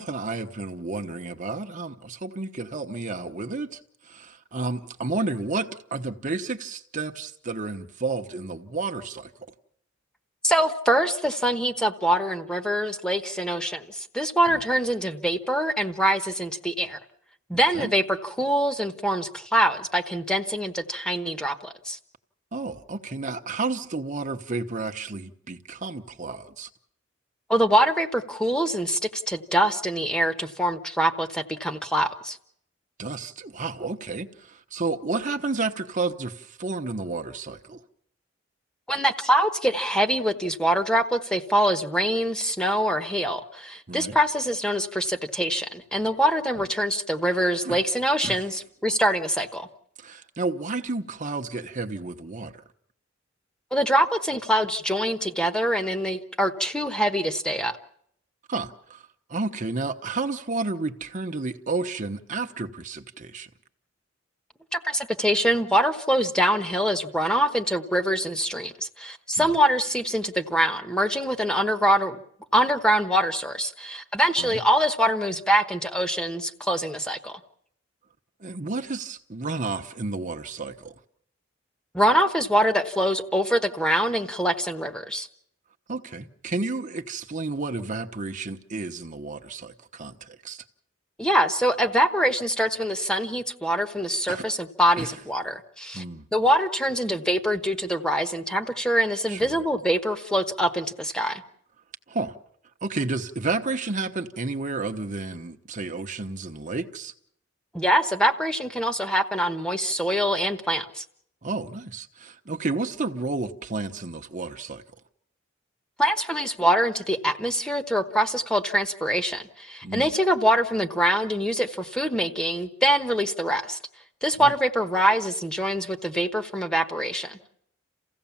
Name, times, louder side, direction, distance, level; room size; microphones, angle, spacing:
voice 1, 0.0-9.3 14.5-14.6 17.7-17.9 22.5-26.7 33.0-37.8 43.9-44.2 47.6-47.8 48.2-48.4 50.0-52.6 58.5-59.0 59.3-63.5 69.4-69.5 74.4-74.6 78.4-80.9 85.9-90.6 94.3-94.4 95.0-95.1 95.9-96.3 99.3-99.6 102.1-102.4 102.8-107.1 111.4-114.8 119.8-120.1 124.4-124.5, right 3 dB, 40° right, 1.0 m, -31 dB
voice 2, 10.4-17.0 17.5-22.0 27.5-32.4 38.9-49.7 53.7-57.8 64.7-72.2 72.5-77.3 81.9-85.3 91.2-96.0 96.3-101.4 107.7-111.0 116.0-123.8 124.2-127.4, equal, 5° left, 1.1 m, -24 dB
28.5 x 16.0 x 7.2 m
head